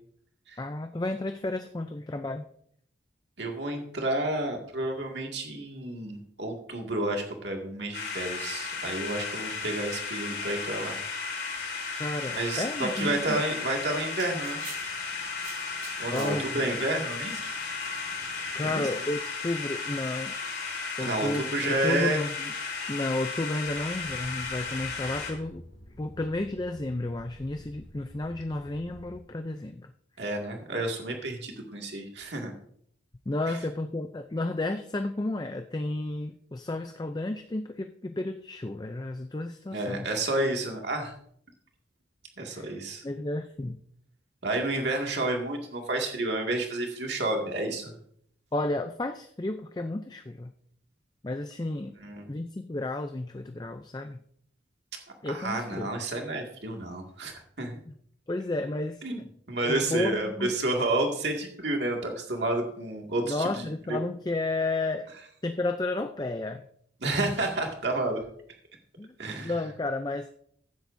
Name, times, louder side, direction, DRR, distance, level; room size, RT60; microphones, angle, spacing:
voice 1, 0.6-2.4 12.0-13.4 16.1-16.7 18.5-20.4 21.0-22.5 22.9-25.6 26.0-29.9 33.3-40.1 42.5-42.8 43.0-43.8 48.5-50.5 51.2-51.9 52.3-54.2 55.2-55.9 57.8-57.9 58.3-59.0 59.6-60.5 63.2-65.1 65.4-66.7 69.0-70.4, left 2 dB, 20° left, 7 dB, 0.4 m, -32 dB
voice 2, 3.4-11.0 11.7-12.0 12.3-14.6 16.0-17.4 18.6-18.9 21.0-22.2 30.2-32.5 39.7-41.1 42.4-43.0 44.4-47.9 52.0-52.3 55.3-57.8 59.0-59.2 59.5-64.0 67.0-68.2 69.2-69.5, right 2 dB, 65° right, 1 dB, 2.1 m, -30 dB
sound 1, 7.9-25.3, left 4 dB, 55° left, 3.8 m, -35 dB
sound 2, 13.7-18.9, right 3 dB, 50° right, 5.1 m, -49 dB
interior car start and depart, 23.6-29.2, equal, 80° left, 2.3 m, -50 dB
15.5 x 10.5 x 2.7 m, 0.66 s
head